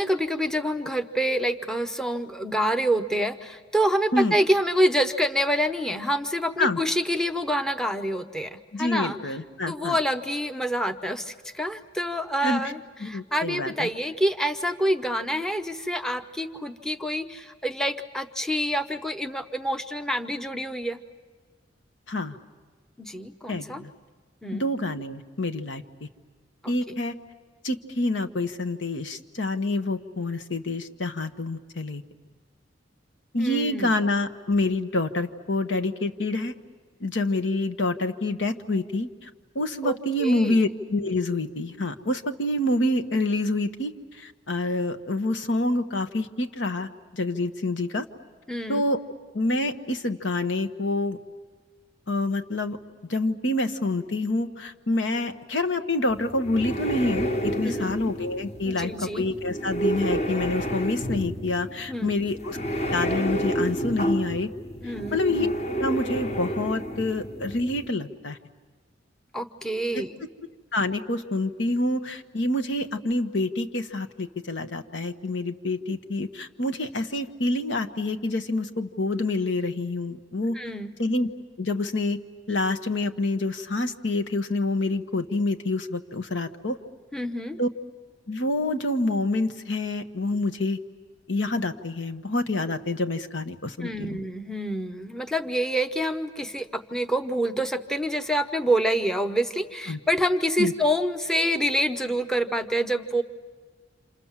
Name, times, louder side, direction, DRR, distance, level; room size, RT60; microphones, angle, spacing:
voice 1, 0.0-9.2 9.7-12.8 13.1-21.0 23.0-23.8 24.4-24.6 33.4-33.9 39.8-40.5 48.5-48.8 57.6-57.9 58.6-59.2 61.9-62.1 64.8-65.2 69.3-70.1 80.5-80.9 87.1-87.6 93.8-103.2, equal, 5° left, 9 dB, 0.8 m, -27 dB
voice 2, 8.7-10.0 12.4-12.7 13.0-13.9 22.1-22.4 23.5-23.9 24.5-26.1 26.7-27.1 27.6-32.0 33.3-36.5 37.0-39.3 39.5-48.0 48.7-49.0 49.3-51.2 52.1-52.8 53.1-62.6 62.9-64.5 64.8-65.5 65.8-68.4 69.9-70.0 70.7-80.6 81.0-81.3 81.6-82.2 82.5-86.8 87.6-87.7 88.3-90.8 91.3-94.2 99.9-100.0 100.6-100.7, left 2 dB, 70° left, 7 dB, 1.2 m, -27 dB
sound 1, 56.1-67.9, right 1 dB, 35° left, 1.5 m, -30 dB
28.0 x 27.5 x 7.4 m, 1.5 s
head